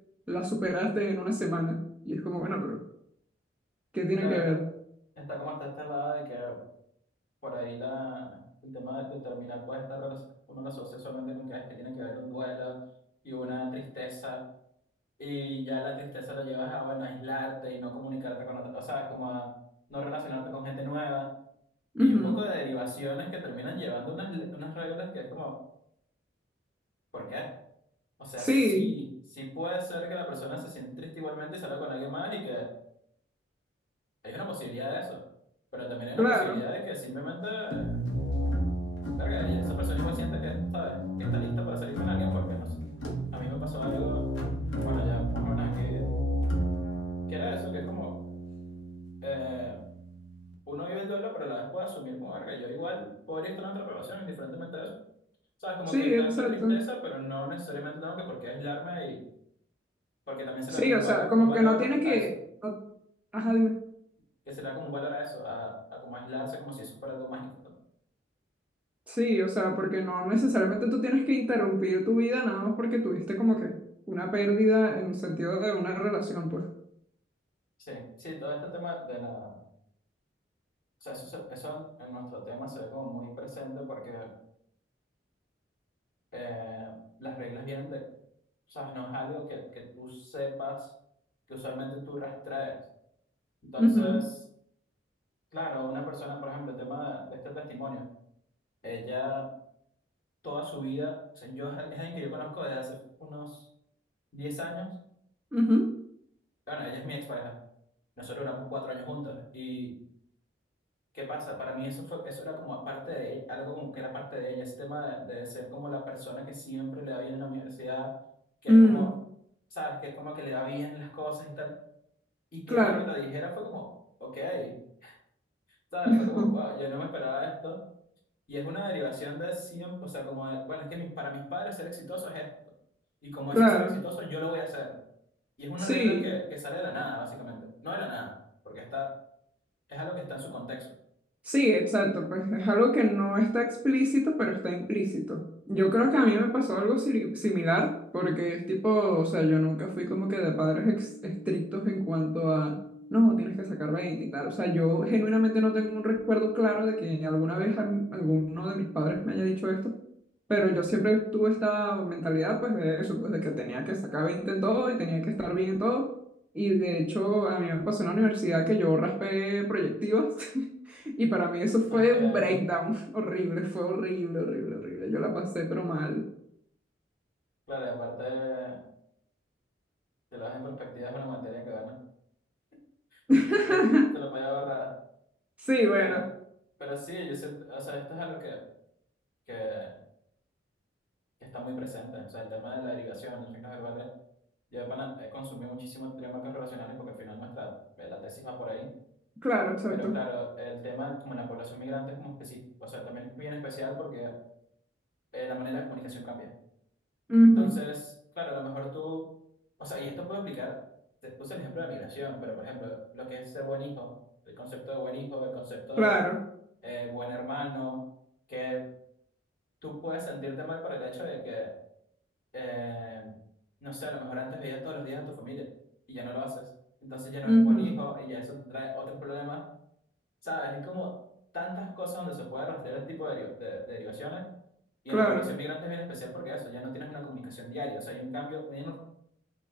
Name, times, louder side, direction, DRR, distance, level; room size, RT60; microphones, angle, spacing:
voice 1, 0.3-2.8 3.9-4.6 21.9-22.4 28.4-28.9 36.2-36.6 55.9-56.8 60.7-62.3 62.6-62.8 63.3-63.8 69.1-73.8 74.1-76.7 93.8-94.2 105.5-106.0 118.7-119.1 122.7-123.0 126.1-126.6 133.5-133.9 135.8-136.3 141.4-152.8 153.1-160.0 160.5-166.1 166.5-176.3 183.3-184.1 185.6-186.2 199.4-200.2 207.3-207.8 216.0-216.4 227.4-227.9 235.1-235.5, equal, 5° right, -1 dB, 0.3 m, -26 dB
voice 2, 4.2-4.6 5.2-6.6 7.4-10.2 10.5-12.8 13.2-14.4 15.2-19.5 19.9-21.3 22.0-25.6 27.1-27.6 28.2-29.0 29.3-32.7 34.2-35.2 35.7-38.0 39.2-42.7 43.3-44.2 44.8-46.0 47.3-48.1 49.2-49.8 50.7-54.9 55.6-59.2 60.3-62.2 64.5-67.7 77.9-79.6 81.0-84.3 86.3-88.0 88.7-90.9 91.5-92.8 93.6-94.2 95.5-98.0 98.8-99.5 100.4-103.7 104.3-104.9 106.7-107.5 108.2-109.9 111.1-118.1 118.6-119.1 119.7-121.7 122.5-123.9 124.2-124.7 125.0-125.2 125.9-127.8 128.5-132.5 133.2-134.9 135.6-138.3 138.6-139.1 139.9-140.9 171.9-172.6 177.7-178.8 180.3-182.0 183.1-183.2 183.5-183.8 184.1-184.9 186.0-186.2 186.8-188.6 189.5-190.0 191.5-194.1 194.7-197.7 198.0-198.9 199.9-204.3 205.3-206.5 207.6-209.2 209.8-210.8 211.2-214.1 214.6-216.1 216.8-218.0 218.5-218.8 219.8-221.7 222.5-223.4 223.8-225.7 226.1-226.6 227.0-229.6 230.4-231.1 231.5-234.4 235.0-239.0, left 1 dB, 50° left, -3 dB, 1.1 m, -36 dB
Double bass paso doble, 37.7-50.5, right 1 dB, 85° left, 0.7 m, -32 dB
sound 1, 149.3-159.3, left 1 dB, 40° right, 0.9 m, -47 dB
4.3 x 3.1 x 2.3 m, 0.71 s
head